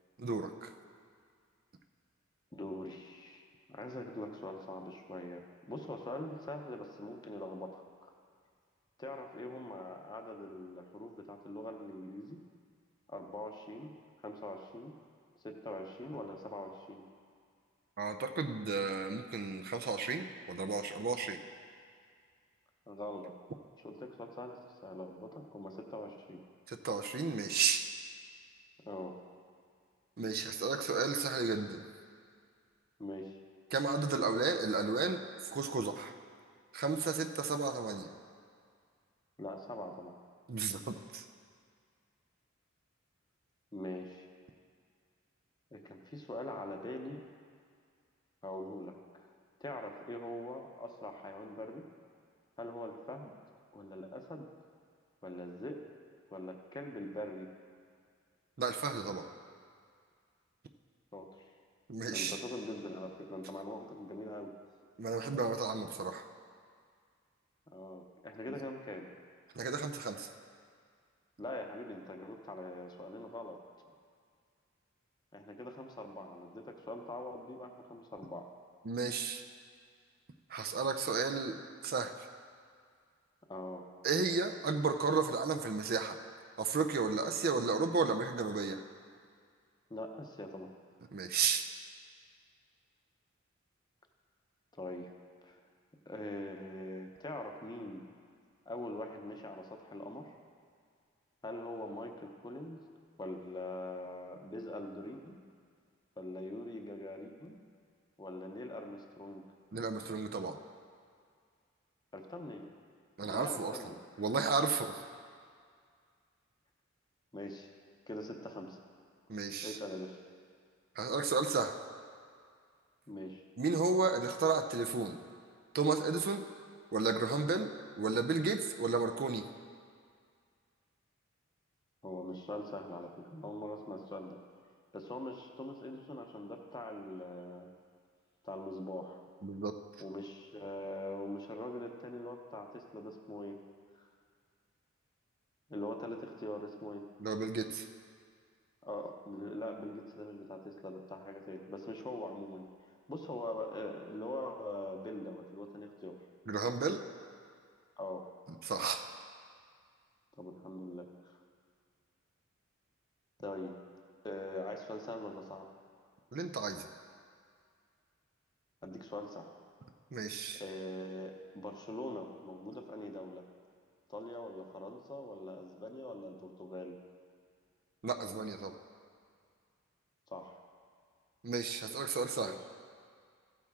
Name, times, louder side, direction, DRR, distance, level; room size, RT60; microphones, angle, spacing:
voice 1, 0.2-0.7 18.0-21.4 26.7-27.9 30.2-31.8 33.7-35.2 35.5-36.1 36.7-38.1 40.5-41.3 58.6-59.3 61.9-62.4 65.0-66.3 69.5-70.3 78.8-79.4 80.5-81.6 81.8-82.1 84.0-86.2 86.6-88.8 91.1-91.7 109.7-110.6 113.2-115.0 119.3-119.8 121.0-121.7 123.6-125.2 125.7-126.5 126.9-127.7 128.0-129.4 139.4-139.7 147.2-147.9 156.5-157.0 158.6-159.1 166.3-166.9 170.1-170.6 178.0-178.8 181.4-182.5, right 4 dB, 50° right, 8 dB, 0.5 m, -33 dB
voice 2, 2.5-8.1 9.0-12.4 13.1-13.9 14.2-14.9 15.4-17.0 22.9-23.3 23.8-26.4 28.8-29.2 33.0-33.4 39.4-40.1 43.7-44.3 45.7-47.2 48.4-49.0 49.6-51.8 52.6-53.3 53.7-54.5 55.2-55.8 56.3-57.5 61.1-61.5 62.1-64.5 67.7-69.1 71.4-73.6 75.3-78.5 83.5-83.8 89.9-90.7 94.8-95.1 95.4-95.6 96.1-98.0 98.7-100.3 101.4-102.8 103.2-105.4 106.2-107.6 108.2-109.4 112.1-112.7 113.2-114.0 117.3-117.7 118.1-118.8 119.6-120.2 123.1-123.4 132.0-134.4 134.9-137.7 138.4-139.2 140.0-143.6 144.0-144.1 145.7-147.0 148.8-152.7 153.1-156.2 158.0-158.3 160.4-161.4 163.4-163.7 164.2-165.7 168.8-169.5 170.6-173.4 174.1-177.0 180.3-180.6 182.4-182.5, left 1 dB, 20° left, 4 dB, 0.8 m, -43 dB
14.5 x 8.8 x 3.6 m, 2.1 s
head